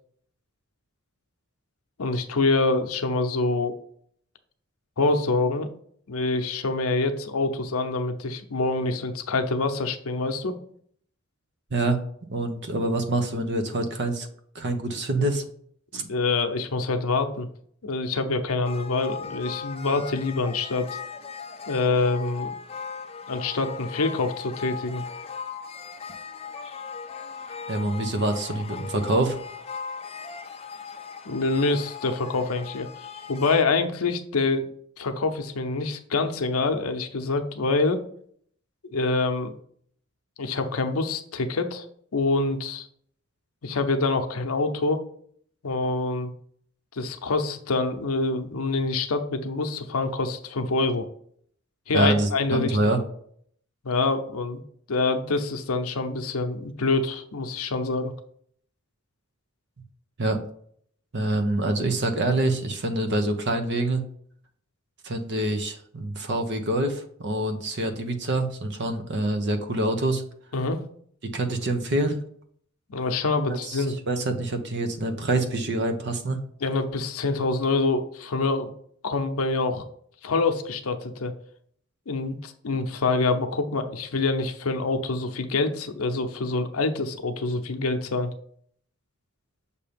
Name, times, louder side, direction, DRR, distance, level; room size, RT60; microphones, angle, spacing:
voice 1, 2.0-3.7 5.0-5.7 6.1-10.6 15.9-17.5 17.8-20.9 21.7-22.5 23.3-25.0 31.3-38.0 38.8-39.5 40.4-41.9 42.1-42.9 43.6-45.0 45.6-46.3 46.9-51.1 51.9-52.9 53.8-54.6 54.9-58.1 70.5-70.8 72.9-74.0 76.6-78.7 79.0-79.8 80.2-81.3 82.1-88.3, left 3 dB, 85° left, 7 dB, 0.7 m, -26 dB
voice 2, 12.3-14.3 14.5-15.4 15.9-16.0 27.7-29.4 51.9-53.0 60.2-60.4 61.1-64.0 65.0-70.3 71.3-72.2 73.5-76.4, right 2 dB, 55° right, 7 dB, 0.8 m, -26 dB
sound 1, 18.6-33.6, left 6 dB, 30° left, 0.4 m, -38 dB
6.8 x 2.8 x 5.1 m, 0.63 s
head